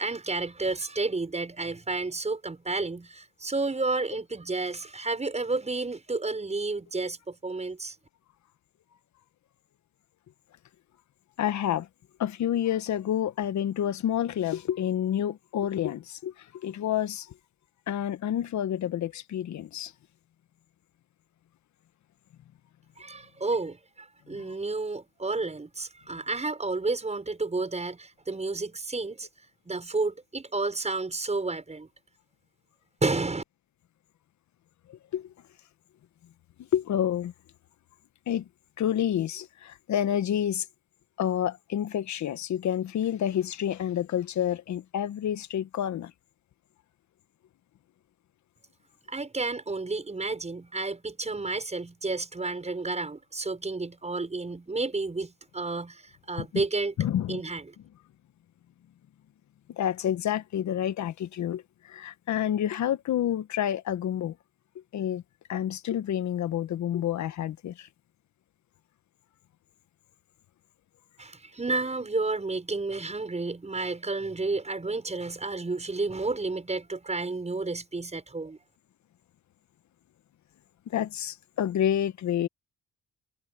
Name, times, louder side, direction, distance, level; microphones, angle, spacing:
voice 1, 0.0-8.0 23.0-29.3 29.7-31.9 33.0-33.4 49.1-56.9 57.3-57.8 71.2-78.6, right 3 dB, 20° right, 6.9 m, -31 dB
voice 2, 11.4-11.9 12.2-17.3 17.9-19.9 24.3-24.4 34.9-35.3 36.7-37.3 38.3-38.5 38.8-40.6 41.2-46.1 56.5-56.6 57.0-57.4 59.8-64.3 64.9-65.2 65.5-67.9 80.9-82.5, left 10 dB, 70° left, 1.4 m, -29 dB
cardioid pair, 90°, 30 cm